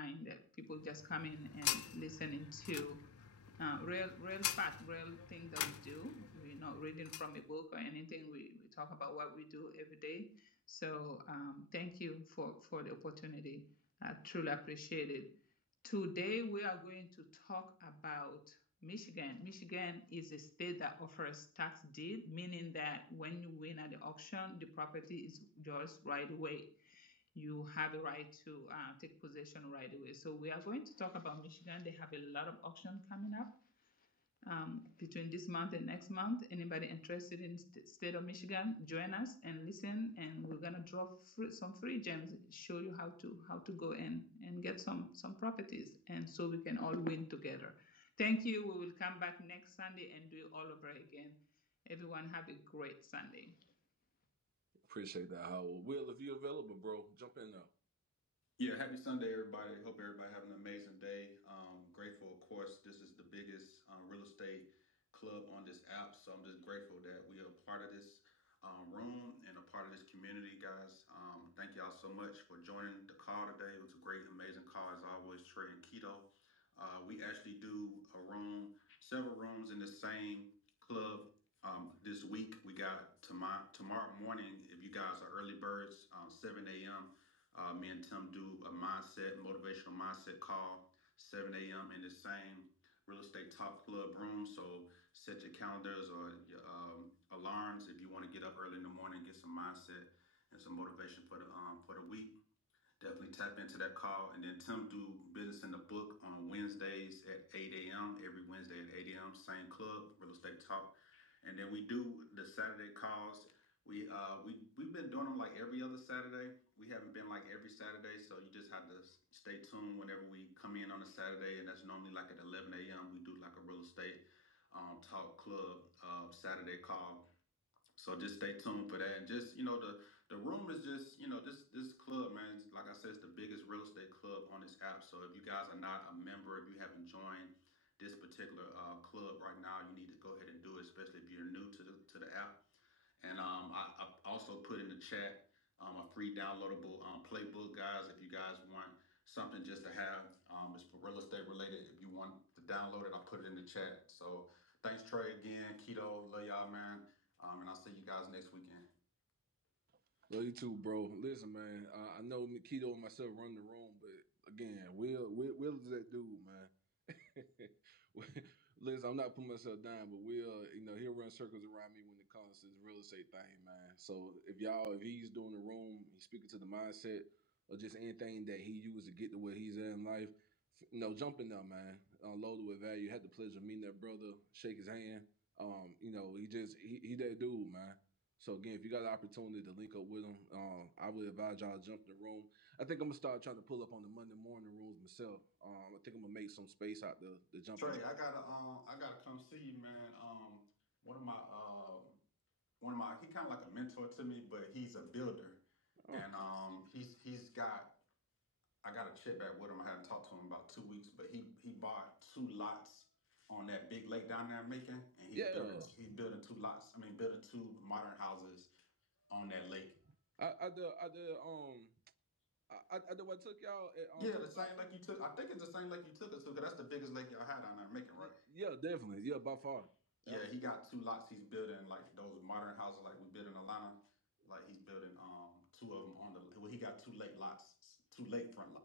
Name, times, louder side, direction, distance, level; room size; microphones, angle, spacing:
voice 1, 0.0-3.0 3.6-13.6 14.0-15.3 15.8-33.5 34.4-51.3 51.9-53.5, left 2 dB, 40° left, 2.1 m, -45 dB
sound 1, 0.7-7.3, left 12 dB, 85° left, 0.8 m, -45 dB
voice 2, 54.9-57.7 160.3-166.7 167.1-177.2 177.7-180.3 180.8-185.2 185.6-188.0 188.4-198.0 206.0-206.3 215.3-215.9 220.4-221.9 222.7-224.3 224.6-224.7 228.2-229.9 230.3-230.7, right 4 dB, 40° right, 0.6 m, -46 dB
voice 3, 58.6-64.7 65.1-80.5 80.9-81.2 81.6-100.1 100.5-102.3 103.0-127.3 128.0-137.5 138.0-142.5 142.8-145.4 145.8-157.0 157.4-158.9 197.8-200.6 201.0-202.2 202.8-205.6 206.1-207.9 208.8-213.0 213.4-218.7 219.3-219.9 224.2-228.4 230.3-234.0 234.5-238.8, left 2 dB, 60° left, 2.6 m, -48 dB
19.5 x 6.8 x 5.3 m
head